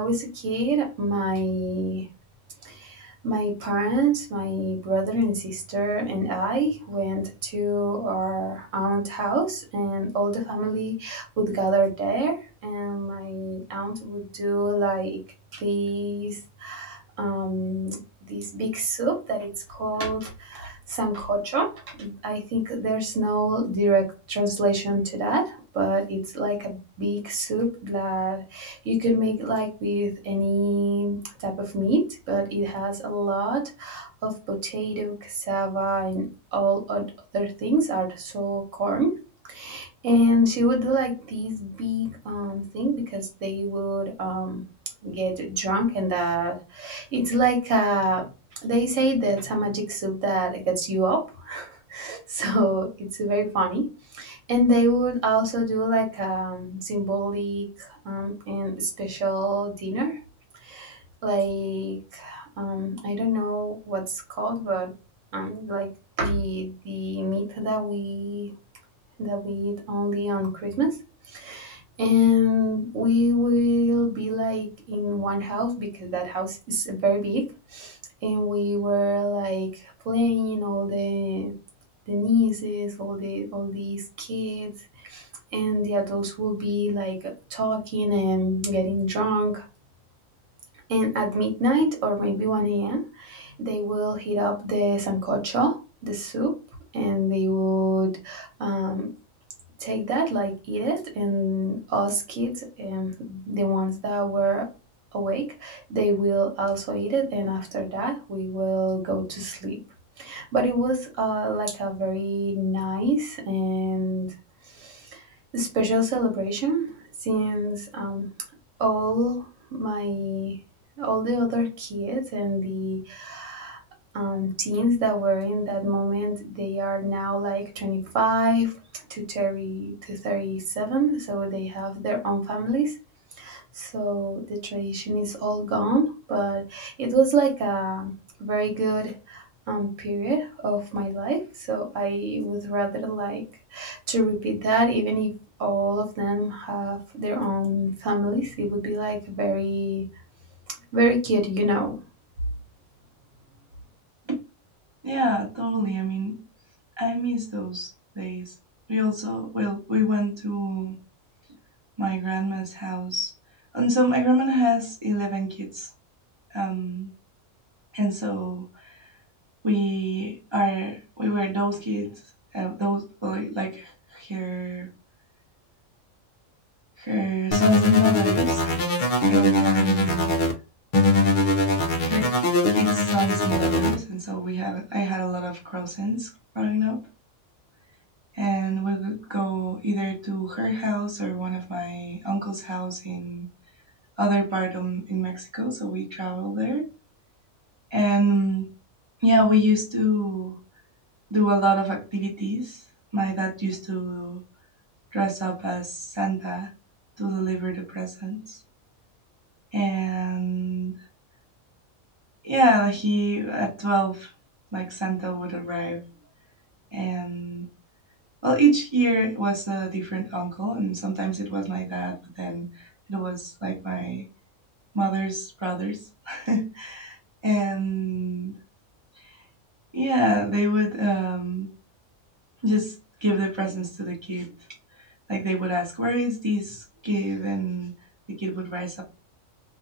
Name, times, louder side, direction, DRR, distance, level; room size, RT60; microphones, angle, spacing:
voice 1, 0.0-2.1 2.6-15.2 15.5-18.0 18.3-36.3 36.5-37.1 37.3-39.1 39.5-44.6 45.0-48.2 48.6-53.9 54.1-60.2 60.6-64.9 65.3-65.9 66.2-68.5 69.2-71.0 71.3-77.4 77.7-81.5 82.1-84.7 85.0-85.3 85.5-89.6 90.9-96.5 96.9-99.1 99.8-104.7 105.1-109.8 110.2-114.3 114.7-115.2 115.5-116.9 117.2-118.3 118.8-120.6 121.0-123.8 124.1-128.7 129.1-132.9 133.4-138.1 138.4-143.4 143.7-145.3 145.6-150.0 150.9-152.0, right 1 dB, 70° right, 3 dB, 1.3 m, -26 dB
voice 2, 155.0-156.4 157.0-158.5 158.9-161.0 162.0-163.3 163.7-165.9 166.5-167.1 167.9-168.6 168.9-169.0 169.6-172.2 172.5-174.9 177.0-178.9 179.3-180.3 182.0-182.3 182.7-186.3 186.5-187.0 188.3-193.5 194.2-196.9 197.9-198.6 199.2-200.6 201.3-202.8 203.1-204.4 205.1-206.7 207.2-208.6 209.7-210.9 212.4-214.3 214.7-216.0 216.9-217.6 218.4-224.2 224.9-227.2 227.4-228.6 229.2-229.3 229.9-231.7 232.6-232.9 233.2-234.5 235.3-237.9 238.3-239.0, right 1 dB, 30° right, 0 dB, 0.5 m, -26 dB
sound 1, 177.5-180.5 180.9-183.9, left 2 dB, 55° left, 0.5 m, -21 dB
2.6 x 2.4 x 2.7 m, 0.30 s
omnidirectional pair, 1.4 m